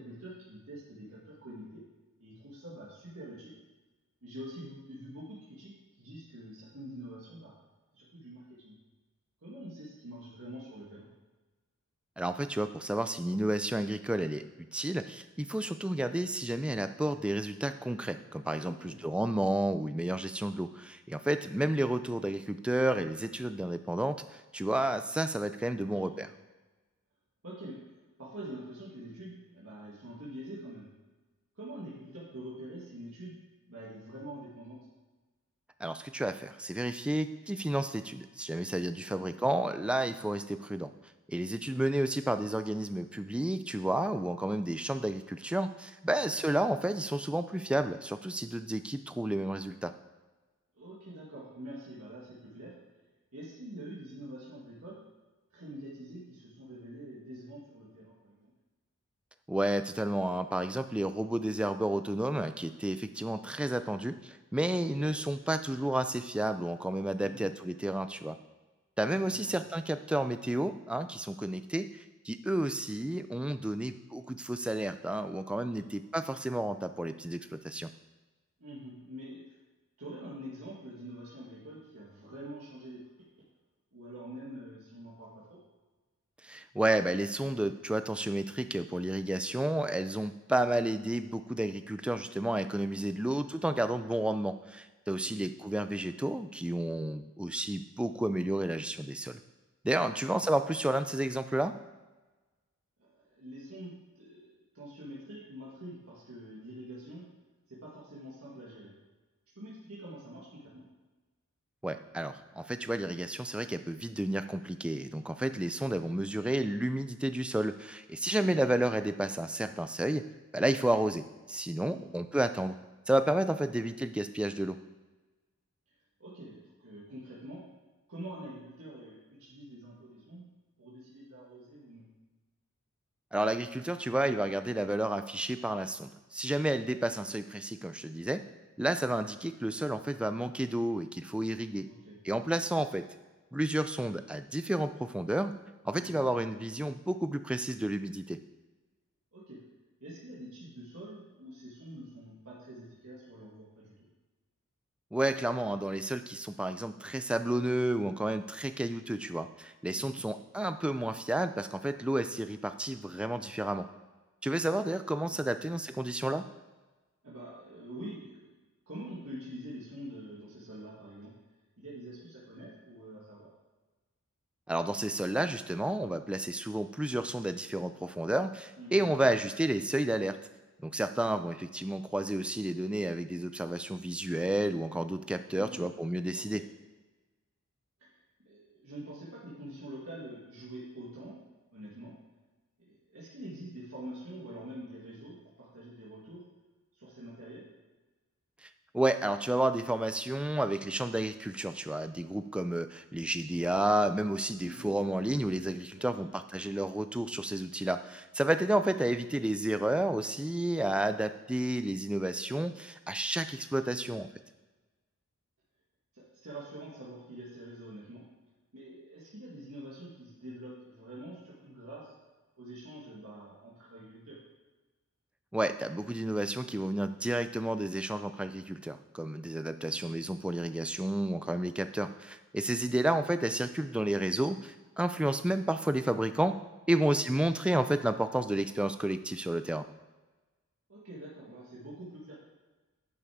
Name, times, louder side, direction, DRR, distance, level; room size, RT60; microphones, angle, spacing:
voice 1, 0.0-1.8 2.2-3.5 4.2-7.5 7.9-8.8 9.4-11.1 18.6-19.0 25.8-26.2 27.4-27.8 28.2-30.9 31.6-33.3 33.7-34.8 39.0-39.1 46.1-46.2 50.7-52.7 53.3-55.0 55.5-58.5 64.8-65.1 67.2-67.5 69.2-69.5 75.5-75.9 78.6-79.6 80.0-83.0 83.9-85.6 92.9-93.3 95.2-95.5 100.1-100.3 103.1-104.5 104.7-107.3 107.7-108.9 109.6-110.9 115.8-116.2 121.9-122.2 123.7-123.8 126.2-127.6 128.1-130.4 130.8-132.1 137.0-137.3 141.8-142.2 145.9-146.3 149.3-149.6 150.0-154.1 158.7-158.8 159.9-160.2 165.3-165.4 167.2-168.5 168.9-171.3 171.8-173.5 178.8-179.1 185.5-185.9 186.3-186.7 188.0-188.1 188.5-191.4 191.7-192.1 192.8-196.4 196.9-197.6 204.5-204.9 206.0-206.3 213.8-214.2 216.1-218.2 218.7-222.1 222.6-224.4 229.8-230.1 232.7-233.0 236.9-237.0 240.9-242.4, right 1 dB, 80° right, -7 dB, 1.9 m, -46 dB
voice 2, 12.2-14.4 14.7-26.3 35.8-40.9 41.3-49.9 59.5-68.4 69.0-71.9 72.2-77.9 86.4-99.4 99.8-101.8 111.8-120.3 120.5-122.8 123.1-124.8 133.3-138.4 138.8-141.9 142.2-143.1 143.5-145.6 145.8-148.4 155.1-163.9 164.4-166.4 174.7-180.4 180.8-186.6 198.6-214.3 225.5-239.9, right 1 dB, 5° right, 10 dB, 0.3 m, -31 dB
10.5 x 5.7 x 4.9 m, 1.2 s
head